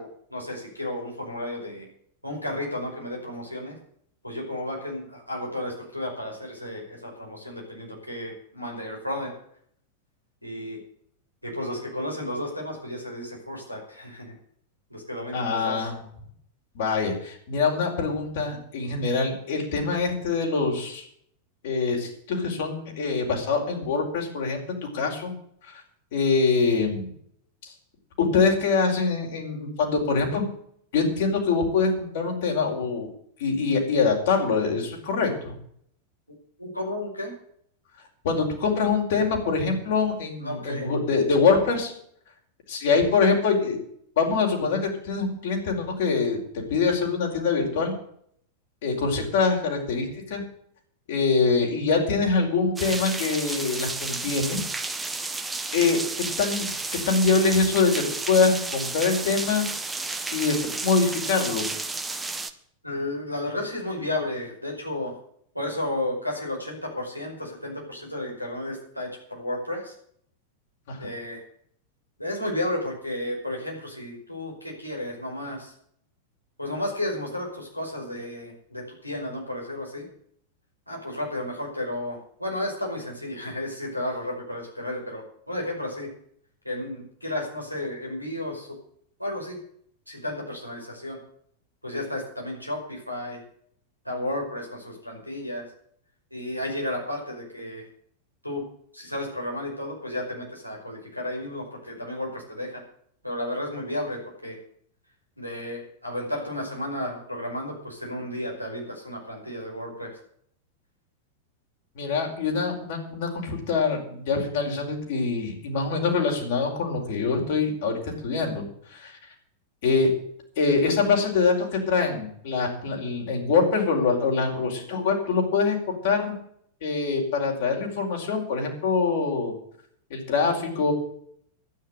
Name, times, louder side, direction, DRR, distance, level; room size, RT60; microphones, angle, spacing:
voice 1, 0.0-1.9 2.2-3.8 4.2-9.3 10.4-10.8 11.4-14.3 14.9-15.9 36.6-37.4 40.4-40.9 62.8-65.2 65.5-69.9 71.0-71.4 72.2-75.7 76.6-80.1 80.9-86.1 86.6-88.8 89.2-89.6 90.1-91.2 91.8-93.4 94.0-95.7 96.3-97.9 98.4-98.6 98.9-102.8 103.2-104.6 105.4-110.2, left 1 dB, 90° left, -2 dB, 5.5 m, -33 dB
voice 2, 15.3-16.0 16.7-21.0 21.6-25.3 25.7-25.8 26.1-27.1 27.6-27.7 28.2-30.4 30.9-33.1 33.4-35.5 38.2-41.9 42.7-43.8 44.2-46.4 46.7-47.9 48.8-50.4 51.1-54.6 55.7-56.0 56.4-56.7 57.1-59.7 60.3-61.7 70.9-71.0 111.9-118.6 118.9-119.1 119.8-120.1 120.6-126.3 126.8-129.5 130.1-130.9, left 4 dB, 55° left, 0 dB, 4.9 m, -24 dB
sound 1, 52.8-62.5, right 3 dB, 10° right, 1.2 m, -32 dB
12.0 x 10.0 x 8.2 m, 0.64 s
figure-of-eight pair, 90°, 0 cm